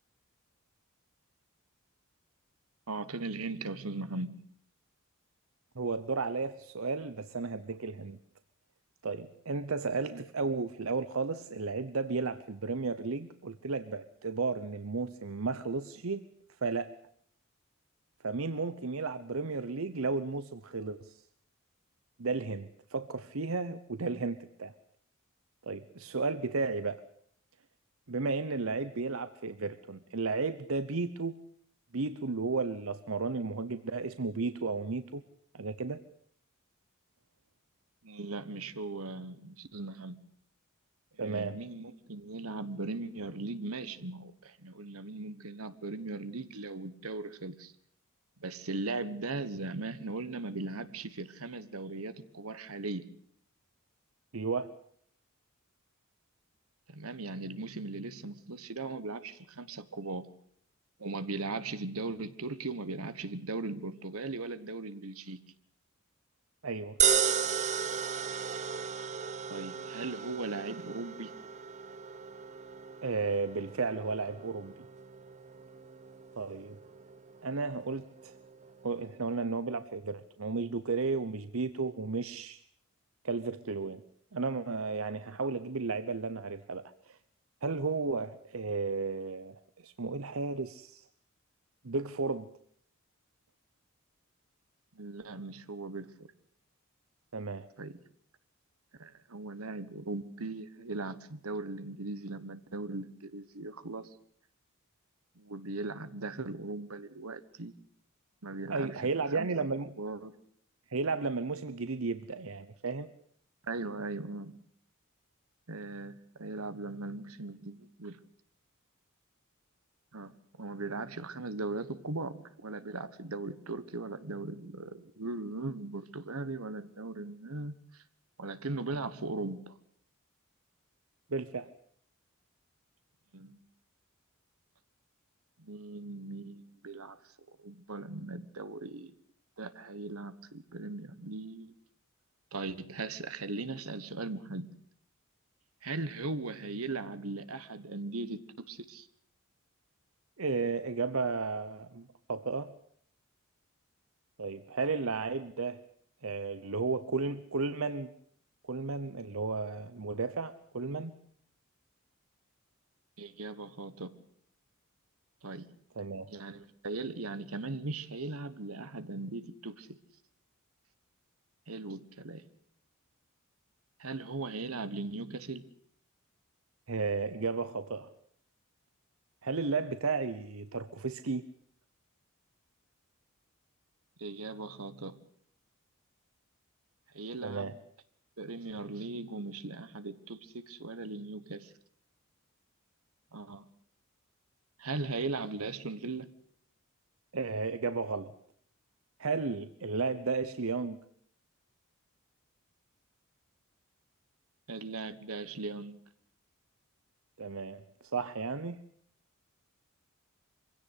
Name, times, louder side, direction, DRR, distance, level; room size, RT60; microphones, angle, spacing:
voice 1, 2.9-4.4 38.0-40.2 41.1-47.7 48.4-53.1 56.9-60.3 61.0-65.4 69.5-71.3 94.9-96.3 97.8-98.0 99.0-104.1 105.4-107.7 108.4-109.0 109.3-109.6 110.0-110.3 113.6-114.6 115.7-118.2 120.1-127.7 128.4-129.8 133.3-133.6 135.6-137.2 137.6-139.1 139.6-141.7 142.5-144.7 145.8-149.1 163.2-164.2 165.4-165.7 166.3-170.0 171.7-172.4 174.0-175.7 184.2-185.2 187.1-187.7 188.4-191.7 193.3-193.7 194.8-196.3 204.7-206.0, right 3 dB, 90° right, 14 dB, 1.4 m, -39 dB
voice 2, 5.7-8.2 9.0-16.2 16.6-16.9 18.2-21.2 22.2-24.7 25.7-27.0 28.1-31.3 31.9-35.2 35.5-36.0 41.2-41.6 54.3-54.7 66.6-67.0 73.0-74.7 76.4-76.8 77.4-78.3 78.8-82.6 83.2-84.0 84.3-87.2 87.6-89.5 89.8-91.0 91.8-92.5 97.3-97.7 108.7-109.9 110.9-113.1 131.3-131.7 150.4-152.8 154.4-155.8 156.2-158.1 158.7-161.1 166.0-166.3 176.9-178.1 179.4-181.4 187.4-187.8 197.3-198.3 199.2-201.0 207.4-207.8 208.1-208.8, right 4 dB, 75° right, 12 dB, 0.9 m, -33 dB
sound 1, 67.0-79.3, right 8 dB, 35° right, 0.9 m, -35 dB
24.0 x 16.5 x 8.3 m, 0.62 s
head